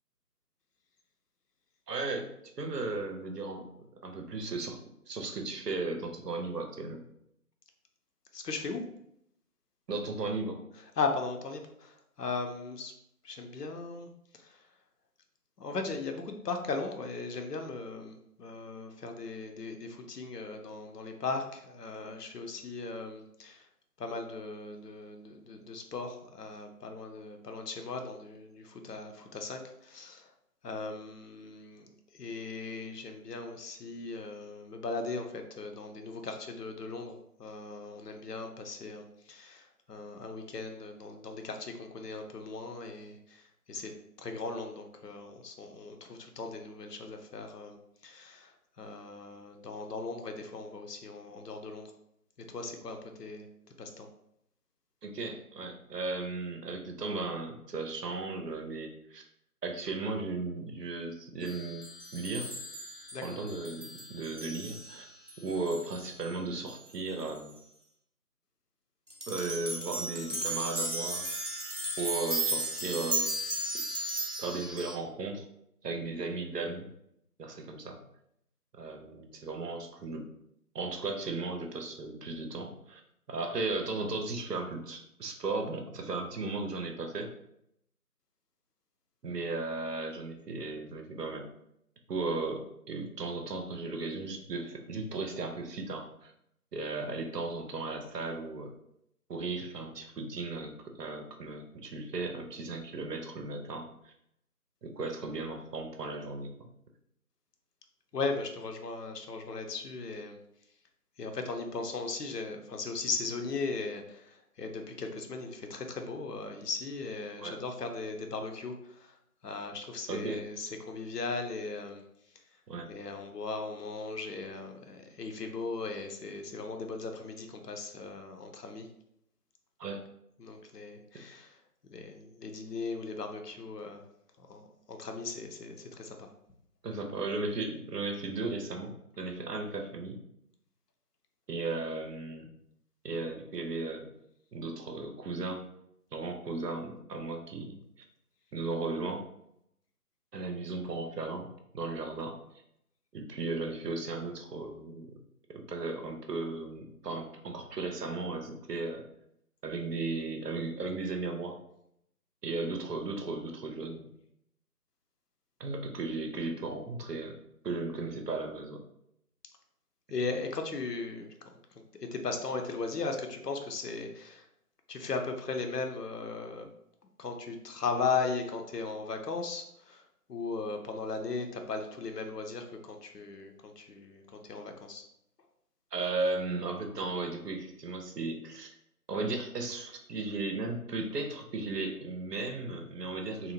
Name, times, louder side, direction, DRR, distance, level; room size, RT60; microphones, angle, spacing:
voice 1, 1.9-2.3 2.6-3.7 4.0-4.8 5.1-7.0 9.9-10.6 55.0-59.2 59.6-61.9 62.1-62.5 63.2-65.1 65.4-67.6 69.3-71.3 72.0-73.3 74.4-75.4 75.8-76.9 77.4-78.0 78.8-80.3 80.7-83.0 83.3-87.3 89.2-91.5 92.1-96.3 96.7-98.7 99.3-104.1 104.8-106.7 117.4-117.6 120.1-120.4 122.7-122.9 129.8-130.0 131.1-131.2 136.8-140.2 141.5-142.5 143.0-144.1 144.5-145.6 146.1-147.8 148.5-149.2 150.3-152.4 153.1-155.2 155.5-159.1 159.6-161.6 162.4-164.1 165.6-167.4 167.6-168.8 185.9-188.7 189.1-193.5, right 3 dB, 90° right, 4 dB, 0.7 m, -36 dB
voice 2, 8.3-8.8 11.0-12.9 13.2-14.1 14.4-14.6 15.6-23.7 24.0-30.3 30.6-31.8 32.1-43.9 44.2-47.8 48.0-51.9 52.5-53.5 53.8-54.1 63.1-63.2 108.1-110.4 111.2-119.1 119.4-122.0 122.9-128.9 130.4-131.6 131.9-134.0 134.4-136.3 170.1-171.3 172.0-174.5 174.9-176.7 177.2-180.0 180.3-185.0, left 4 dB, 80° left, 5 dB, 0.6 m, -37 dB
sound 1, 61.4-66.3 66.7-66.8 67.3-67.4 69.1-74.9, right 2 dB, 50° right, 0.5 m, -35 dB
2.7 x 2.1 x 2.6 m, 0.76 s
figure-of-eight pair, 175°, 47 cm